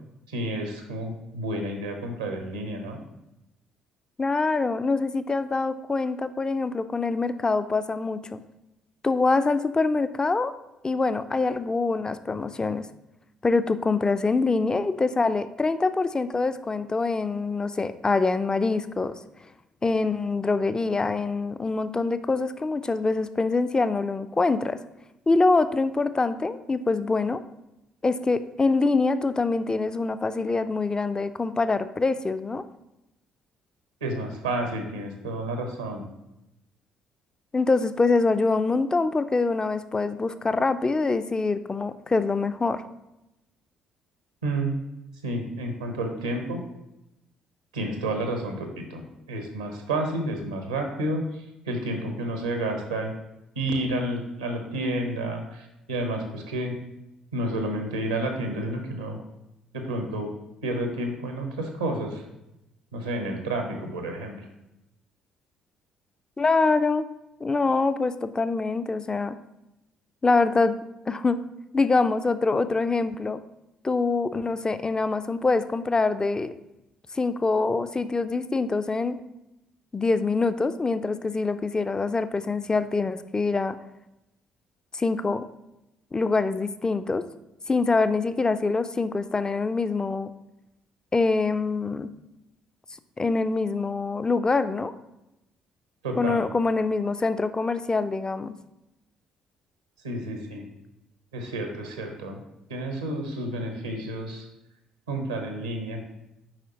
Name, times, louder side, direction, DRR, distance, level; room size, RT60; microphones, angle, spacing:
voice 1, 0.3-3.0 34.0-36.1 44.4-44.7 45.2-46.6 47.7-53.1 53.6-56.8 57.3-59.2 59.7-60.3 60.6-62.2 62.9-64.5 96.0-96.4 100.0-100.7 101.3-102.4 102.7-104.4 105.1-106.0, right 1 dB, 90° right, 4 dB, 0.8 m, -30 dB
voice 2, 4.2-8.4 9.0-10.5 10.8-12.9 13.4-19.1 19.8-24.8 25.3-27.4 28.0-32.6 37.5-42.8 66.4-67.1 67.4-69.4 70.2-70.8 71.1-71.4 71.7-73.4 73.8-76.5 77.1-79.2 79.9-83.8 84.9-85.4 86.1-87.2 87.7-90.3 91.1-92.1 93.2-94.9 96.2-98.5, left 3 dB, 25° left, 12 dB, 0.4 m, -24 dB
7.4 x 5.0 x 2.8 m, 0.91 s
figure-of-eight pair, 45°, 3 cm